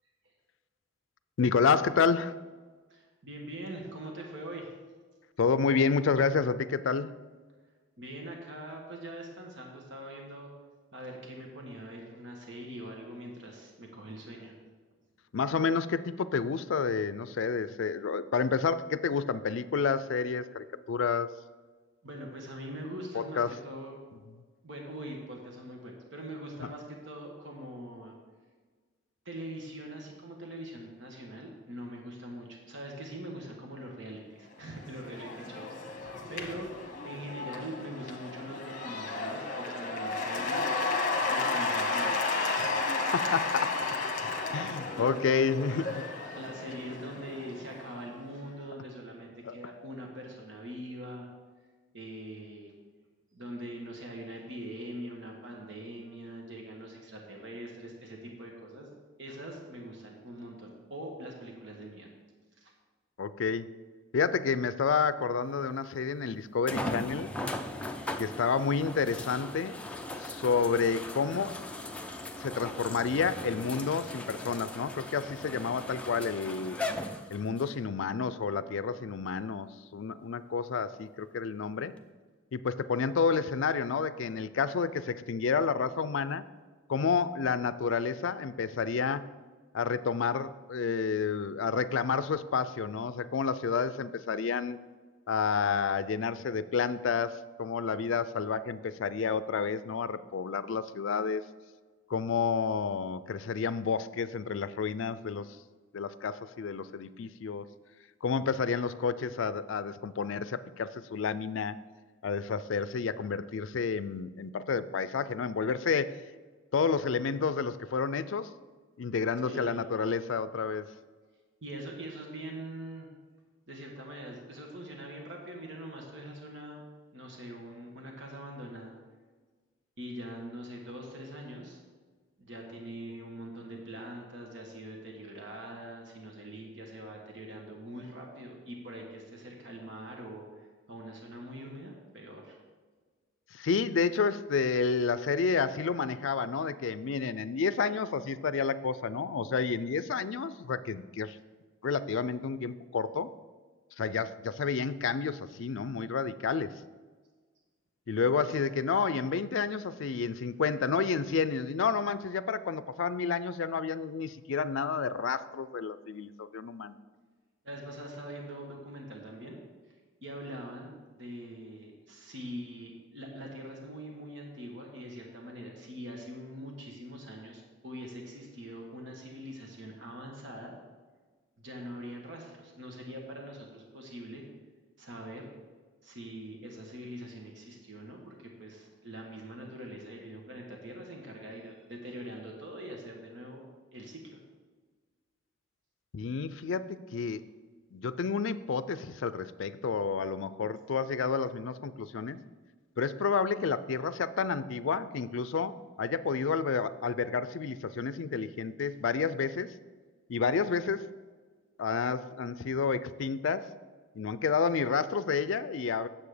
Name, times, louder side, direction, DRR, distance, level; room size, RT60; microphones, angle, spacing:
voice 1, 1.4-2.4 5.4-7.2 15.3-21.3 23.1-23.6 43.1-43.7 44.5-46.0 49.4-49.6 63.2-63.7 64.1-67.3 68.2-69.8 70.1-71.6 72.4-76.8 77.3-81.9 82.5-86.4 86.9-89.3 89.7-94.8 95.3-101.4 102.1-105.6 105.9-107.7 108.2-111.8 112.2-116.3 116.7-118.5 119.0-120.9 143.5-151.4 151.8-153.3 154.0-156.7 158.1-167.0 196.1-197.4 197.9-202.4 203.0-209.7 210.3-211.1 211.8-213.7 214.1-216.1, left 5 dB, 75° left, 15 dB, 0.4 m, -30 dB
voice 2, 2.9-4.7 8.0-10.5 10.9-14.6 22.0-24.0 24.6-28.1 29.2-40.8 41.2-42.5 44.9-45.2 46.3-51.3 51.9-52.7 53.3-58.9 59.2-62.1 62.6-62.7 119.4-119.8 121.6-123.1 123.7-126.8 127.1-128.9 130.0-131.8 132.4-142.6 158.4-158.6 167.6-169.6 169.9-170.0 170.2-180.7 181.6-184.4 185.0-185.4 186.0-193.6 193.9-194.4, right 1 dB, 65° right, 0 dB, 1.4 m, -43 dB
Cheering / Applause / Crowd, 34.6-48.1, left 3 dB, 40° left, 1.2 m, -33 dB
sound 1, 65.6-65.7 66.7-77.7 78.4-78.5 82.0-82.1, left 1 dB, 5° left, 0.5 m, -39 dB
9.2 x 7.4 x 4.9 m, 1.4 s
head